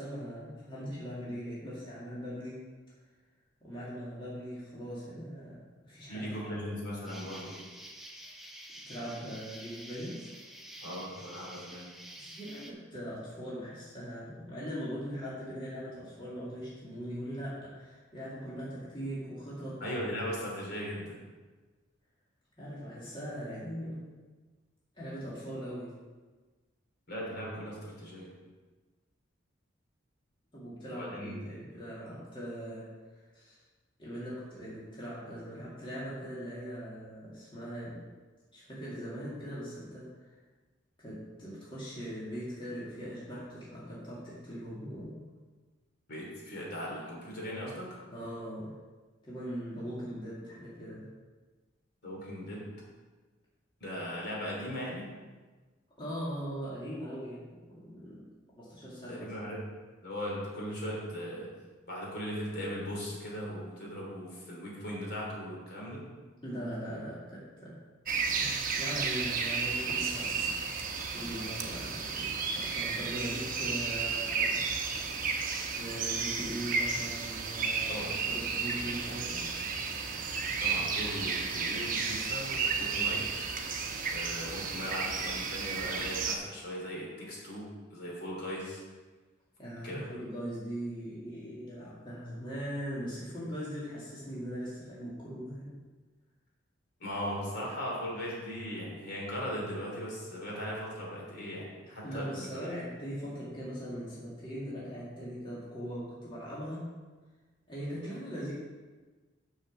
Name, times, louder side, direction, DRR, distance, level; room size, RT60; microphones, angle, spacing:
voice 1, 0.0-2.6 3.6-5.6 5.8-6.3 6.5-6.6 8.9-10.3 12.2-19.8 22.6-24.0 24.9-25.9 30.5-32.9 33.1-33.6 34.0-38.0 38.5-40.3 41.0-45.2 48.1-48.7 49.2-51.1 56.0-58.2 58.5-59.3 66.4-67.7 68.4-70.6 71.1-74.7 75.5-79.4 89.6-95.7 102.0-106.8 107.7-108.5, equal, 25° left, -8 dB, 2.3 m, -40 dB
voice 2, 6.1-7.6 10.8-11.9 19.8-21.2 27.1-28.3 30.9-31.4 46.1-48.0 52.0-52.7 53.8-55.0 59.1-59.6 60.0-61.5 61.9-66.0 77.9-78.1 80.6-83.3 84.1-88.8 89.8-90.1 97.0-102.7, equal, 60° left, -4 dB, 3.0 m, -38 dB
Insect, 7.0-12.7, right 1 dB, ahead, 0.7 m, -49 dB
sound 1, 68.1-86.4, right 5 dB, 45° right, 1.0 m, -33 dB
6.5 x 6.3 x 6.6 m, 1.3 s
head